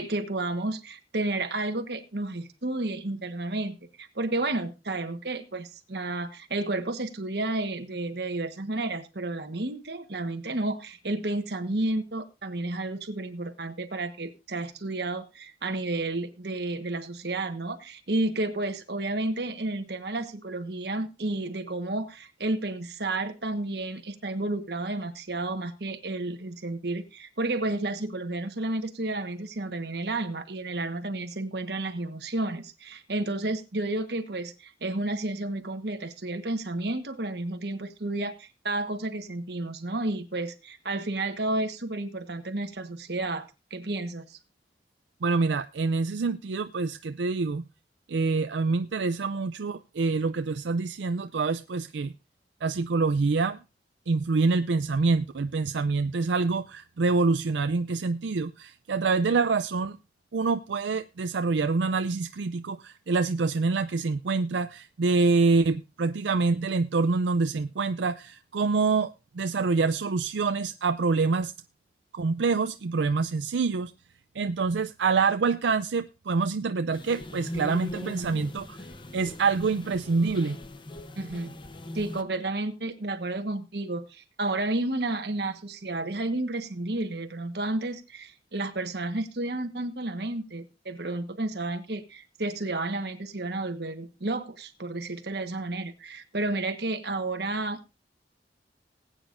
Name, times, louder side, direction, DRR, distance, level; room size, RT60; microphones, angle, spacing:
voice 1, 0.0-44.4 78.0-78.4 81.2-81.6 81.9-98.0, right 2 dB, 65° right, 7 dB, 1.4 m, -31 dB
voice 2, 45.2-47.6 48.1-52.1 52.6-53.6 54.1-60.0 60.3-71.5 72.1-73.9 74.3-78.8 79.1-80.6, right 4 dB, 85° right, 10 dB, 0.5 m, -26 dB
sound 1, 76.9-82.2, left 1 dB, 25° left, 0.8 m, -40 dB
20.0 x 9.0 x 2.6 m, 0.27 s
head